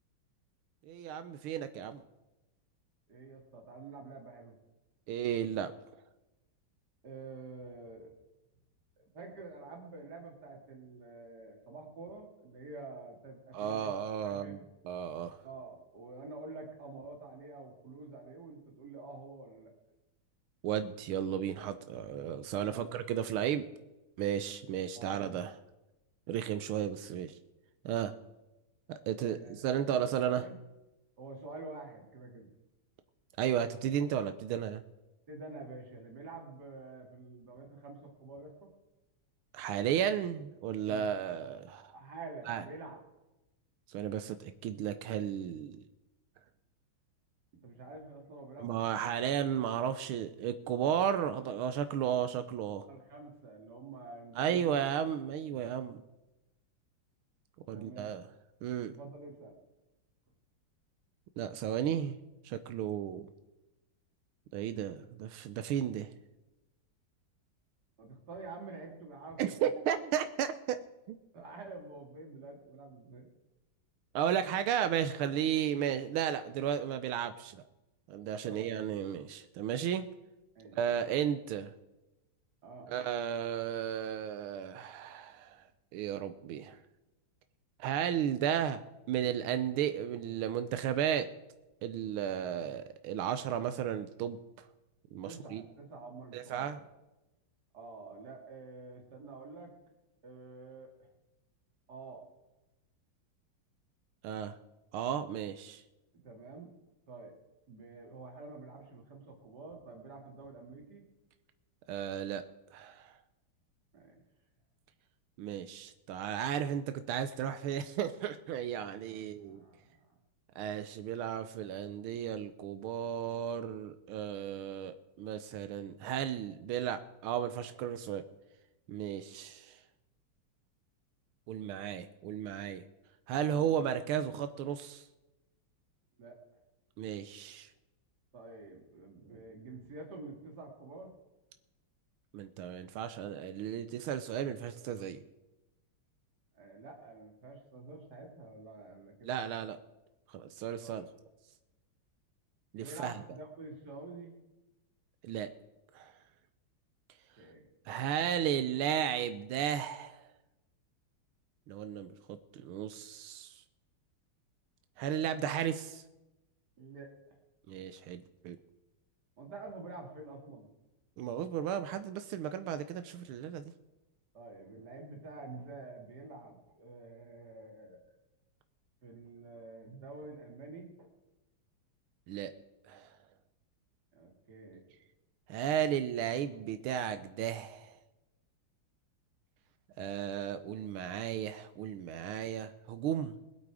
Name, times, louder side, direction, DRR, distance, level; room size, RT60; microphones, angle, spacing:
voice 1, 0.8-2.0 5.1-5.7 13.5-15.4 20.6-23.7 24.2-25.5 26.3-27.4 27.8-28.1 28.9-30.5 33.4-34.8 39.5-41.9 42.5-42.6 43.9-45.8 48.6-52.9 54.4-56.0 57.7-58.3 58.6-59.0 61.4-62.2 62.4-63.3 64.5-66.1 69.4-70.8 71.1-71.2 74.1-77.6 78.1-80.1 80.7-81.7 82.9-85.6 85.9-86.8 87.8-88.8 89.1-91.3 91.8-94.7 95.1-95.7 96.3-96.8 104.2-104.6 104.9-105.8 111.9-112.4 112.7-113.2 115.4-119.6 120.5-128.2 128.9-129.8 131.5-132.8 133.3-135.1 137.0-137.7 142.3-145.2 149.2-149.8 150.3-151.0 152.7-153.1 155.2-155.5 155.9-156.1 157.9-160.3 161.7-163.6 165.0-166.0 167.7-168.6 171.2-173.7 182.3-182.5 182.9-183.2 185.5-188.0 190.0-193.4, right 9 dB, 90° right, 10 dB, 1.5 m, -34 dB
voice 2, 3.1-4.6 7.0-8.1 9.1-13.9 14.2-14.5 15.4-19.7 22.5-23.0 24.9-25.4 29.2-30.0 30.4-30.6 31.2-32.5 35.3-38.7 40.9-41.1 41.9-43.0 47.6-49.0 52.9-54.8 57.7-58.1 59.0-59.6 68.0-69.7 71.3-73.3 78.4-78.8 80.5-81.0 82.6-82.9 95.2-96.8 97.7-99.7 100.2-101.1 101.9-102.3 106.2-106.7 107.1-107.4 107.7-111.0 113.9-114.2 119.0-120.1 133.4-133.7 136.2-136.4 138.3-141.1 146.5-149.4 150.8-151.1 152.7-154.4 157.4-157.7 166.8-167.4 169.4-170.7 174.3-178.0 179.0-181.1 184.1-184.8, right 3 dB, 50° right, 1 dB, 2.9 m, -48 dB
22.0 x 8.2 x 4.8 m, 1.0 s
omnidirectional pair, 2.3 m